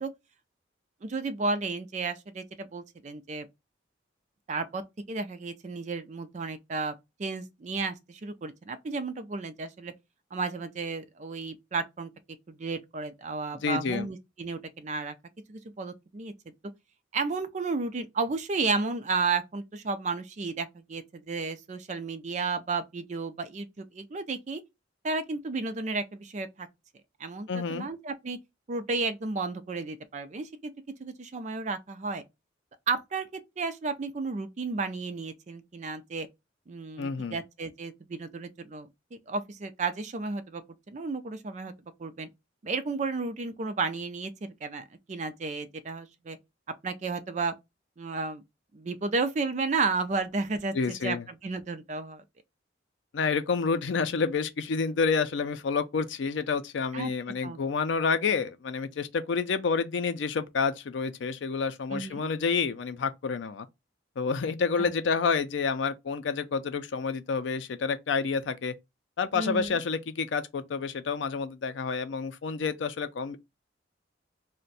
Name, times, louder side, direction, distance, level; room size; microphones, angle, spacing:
voice 1, 1.0-3.5 4.5-4.8 5.1-6.9 7.2-9.9 10.3-12.1 12.5-15.1 15.5-16.3 17.1-24.6 25.0-26.7 27.2-28.4 28.7-30.7 31.0-32.2 32.9-33.3 33.6-36.3 36.7-40.6 40.9-41.7 42.0-42.3 42.6-46.4 46.8-47.5 48.0-48.4 48.7-50.7 51.0-51.2 51.4-52.2 56.9-57.1 57.4-57.6 61.9-62.3 64.8-64.9 69.3-69.8, right 4 dB, 40° right, 0.4 m, -32 dB
voice 2, 13.6-14.1 27.5-27.9 37.0-37.4 50.7-51.3 53.1-63.7 64.2-68.7 69.2-73.4, left 5 dB, 75° left, 0.4 m, -29 dB
2.5 x 2.1 x 3.9 m
head